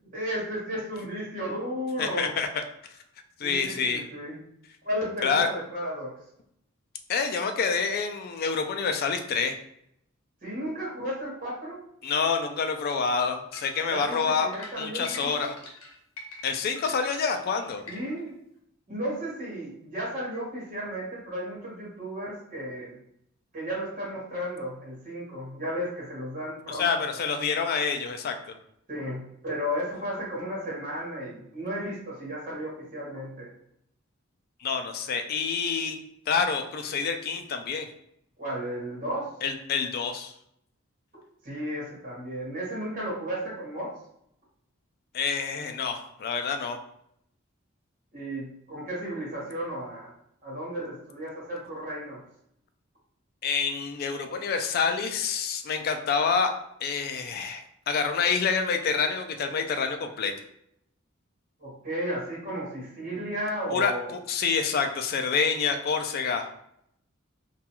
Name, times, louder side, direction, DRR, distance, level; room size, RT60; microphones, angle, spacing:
voice 1, 0.1-2.3 3.4-4.4 4.8-6.1 10.4-11.8 13.9-15.5 17.9-18.3 18.9-23.0 23.5-26.9 28.9-33.5 38.4-39.3 41.4-43.9 48.1-50.1 50.4-52.2 61.6-64.1, equal, 45° right, -5 dB, 1.2 m, -34 dB
voice 2, 2.0-2.5 3.4-4.0 5.2-5.5 7.1-9.6 12.0-14.5 14.8-15.5 16.4-17.8 26.7-28.4 34.6-36.0 36.3-37.9 39.4-40.3 45.1-46.8 53.4-56.5 56.8-60.3 63.7-66.5, left 5 dB, 50° left, 7 dB, 0.3 m, -27 dB
sound 1, 13.5-18.3, left 3 dB, 85° left, 0.7 m, -44 dB
2.3 x 2.3 x 2.9 m, 0.74 s
head